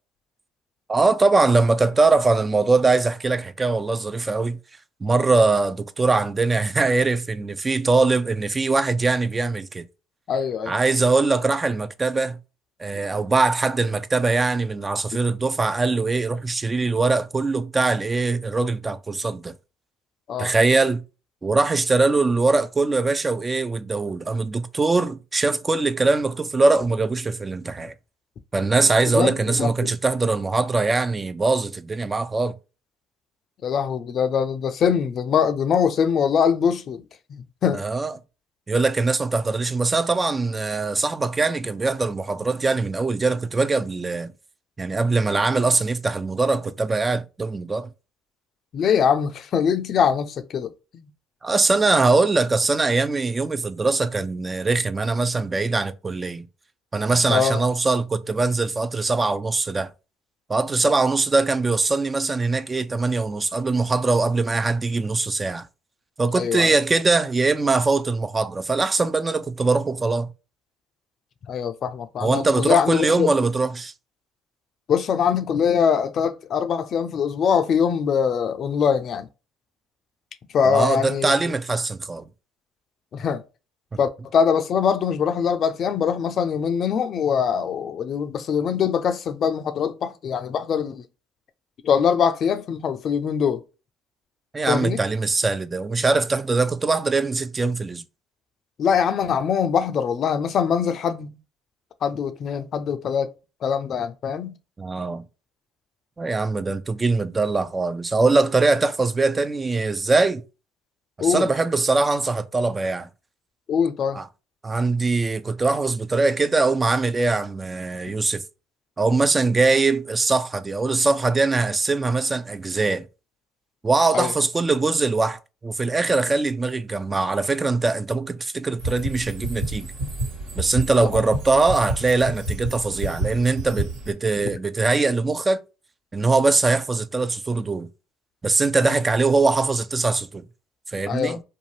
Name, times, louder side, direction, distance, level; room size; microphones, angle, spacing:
voice 1, 0.9-4.6 5.0-9.8 10.7-12.4 12.8-19.5 20.4-21.0 21.4-27.9 28.5-32.5 37.7-38.1 38.7-44.3 44.8-47.9 51.4-56.5 56.9-59.9 60.5-65.7 66.2-70.3 72.2-73.9 80.7-82.2 83.9-84.0 94.5-98.0 104.8-105.2 106.2-110.4 111.2-113.1 114.1-114.3 114.6-118.4 119.0-123.1 123.8-129.9 130.6-135.6 136.1-137.9 138.4-140.4 140.9-141.4, right 3 dB, 25° right, 0.3 m, -22 dB
voice 2, 10.3-10.7 20.3-20.5 29.1-29.9 33.6-37.0 37.3-37.8 48.7-50.7 57.3-57.6 66.4-66.7 71.5-73.3 74.9-79.3 80.5-81.4 83.1-83.4 84.0-91.0 91.8-93.6 94.7-95.0 98.8-101.4 102.0-103.3 103.6-104.5 111.2-111.5 113.7-114.2 124.1-124.3 131.0-131.1 138.8-138.9 141.1-141.4, left 7 dB, 50° left, 0.4 m, -22 dB
sound 1, 128.8-134.1, right 2 dB, 80° right, 1.5 m, -29 dB
2.6 x 2.2 x 3.1 m
supercardioid pair, 75°, 0 cm